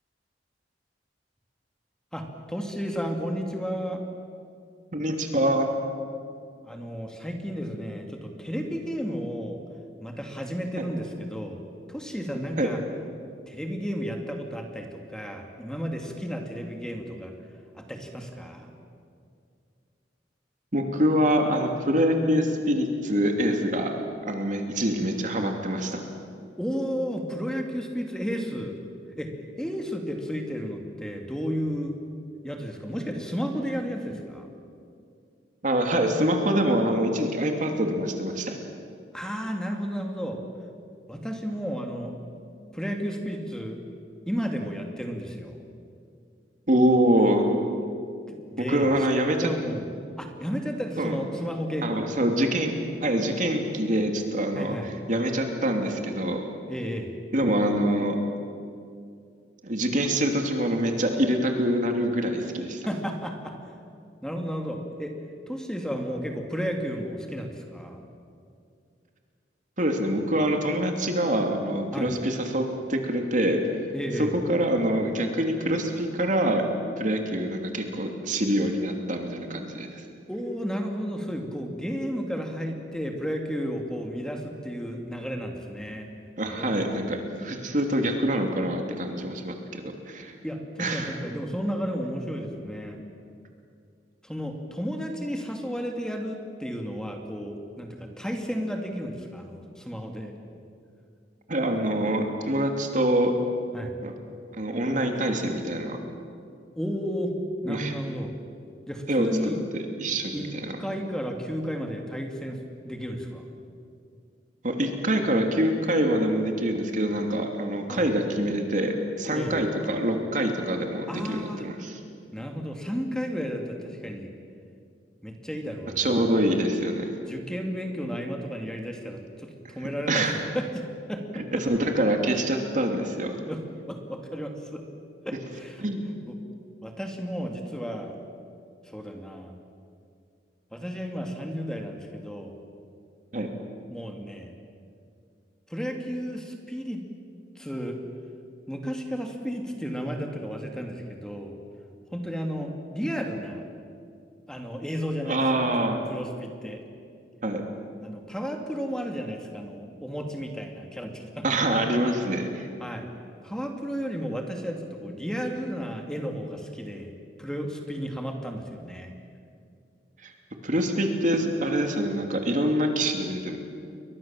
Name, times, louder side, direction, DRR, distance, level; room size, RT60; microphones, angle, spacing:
voice 1, 2.1-4.0 6.6-9.6 10.0-11.6 11.9-12.8 13.5-17.3 17.7-18.7 26.6-28.8 29.2-29.3 29.6-32.0 32.4-34.5 39.1-40.4 41.1-42.1 42.7-43.8 44.3-45.6 48.3-48.9 49.4-49.9 50.2-52.1 54.5-54.9 56.7-57.2 62.8-63.5 64.2-65.1 65.5-68.0 71.9-72.1 73.9-74.3 80.3-86.1 86.4-87.2 90.4-93.0 94.2-100.3 103.7-104.0 106.8-107.4 107.6-108.3 108.9-109.6 110.3-110.5 110.8-112.6 112.8-113.4 117.9-118.0 119.3-119.6 121.1-121.6 122.3-124.3 125.2-126.2 127.3-131.4 133.5-133.6 133.9-134.8 135.2-135.8 136.3-136.4 136.8-138.1 138.9-139.5 140.7-142.6 143.9-144.5 145.7-147.1 147.6-148.0 148.7-151.6 152.1-153.6 154.5-155.7 156.1-156.8 158.0-161.4 162.8-163.1 163.4-167.1 167.4-169.1, equal, 5° left, 3 dB, 2.5 m, -33 dB
voice 2, 4.9-5.7 10.8-10.9 12.6-12.7 20.7-23.9 24.3-26.0 35.6-38.6 46.7-47.5 48.7-49.5 51.0-51.1 51.8-52.8 53.0-56.4 57.3-58.2 59.6-62.9 69.8-73.6 74.5-76.7 77.0-79.9 86.4-90.3 90.8-91.1 101.5-103.3 104.0-104.1 104.6-106.0 107.7-107.9 109.1-109.3 109.7-110.7 114.6-122.0 126.0-127.1 130.1-130.3 131.4-133.4 135.8-136.1 143.3-143.5 155.3-156.0 157.4-157.6 161.4-162.7 170.2-170.3 170.6-173.6, right 1 dB, 45° right, 3 dB, 3.0 m, -25 dB
30.0 x 23.0 x 7.4 m, 2.3 s
head